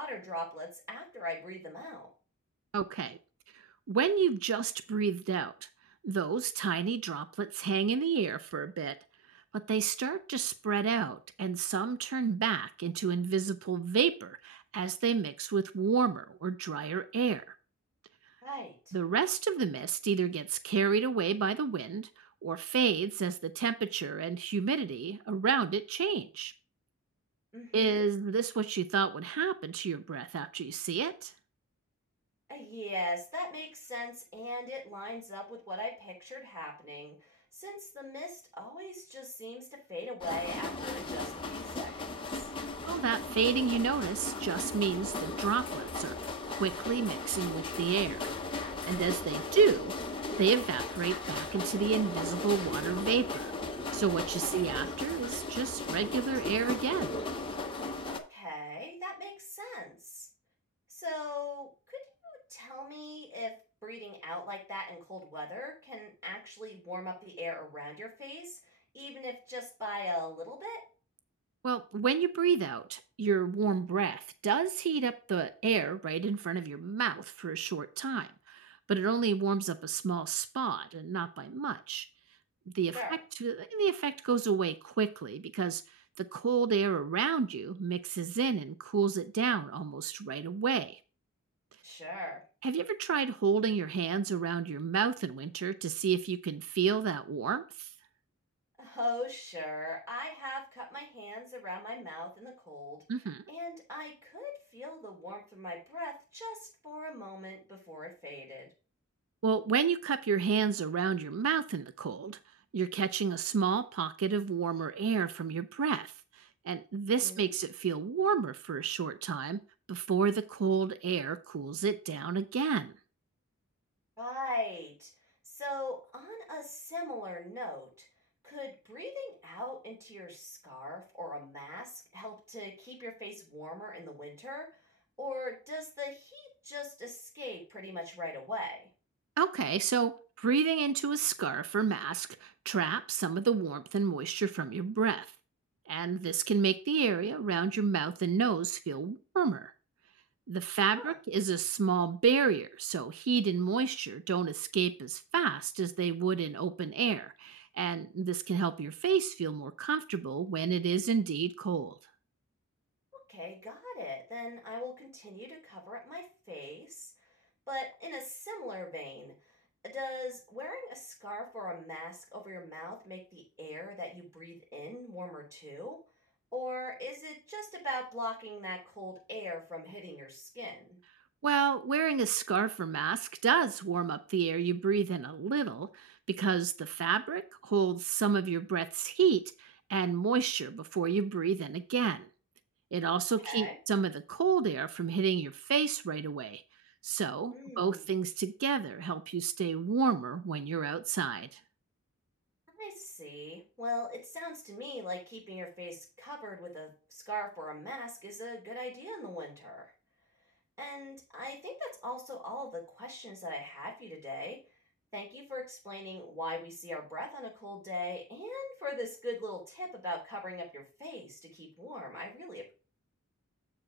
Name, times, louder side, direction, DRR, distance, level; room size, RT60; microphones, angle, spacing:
voice 1, 0.0-2.1 18.4-19.0 27.5-28.0 32.5-42.4 54.3-54.7 58.1-60.3 60.9-63.5 63.8-70.8 82.9-83.1 91.8-92.4 98.8-103.0 103.5-108.7 117.2-117.5 124.2-125.1 125.5-127.9 128.4-134.7 135.2-138.8 150.9-151.1 163.3-167.1 167.7-169.3 169.8-176.0 176.5-181.0 193.4-193.7 197.5-198.0 202.8-209.9 210.8-214.6 215.1-222.7, left 1 dB, 15° right, -2 dB, 3.2 m, -40 dB
voice 2, 2.7-3.2 3.5-5.5 6.0-8.9 9.5-17.4 18.9-26.5 27.7-31.3 42.9-48.3 48.8-50.0 50.4-53.5 53.9-57.2 71.6-82.1 82.7-83.0 83.4-85.8 86.2-91.0 92.6-97.9 103.1-103.4 109.4-112.4 112.7-116.1 116.6-119.6 119.9-122.9 139.4-140.1 140.4-145.3 145.9-149.7 150.5-161.9 181.4-192.3 192.9-196.6 197.0-201.6, right 6 dB, 75° right, 13 dB, 0.4 m, -30 dB
Train Wheels Ride outside Thailand, 40.2-58.2, left 3 dB, 25° left, 0.8 m, -37 dB
7.5 x 4.8 x 4.9 m, 0.36 s
head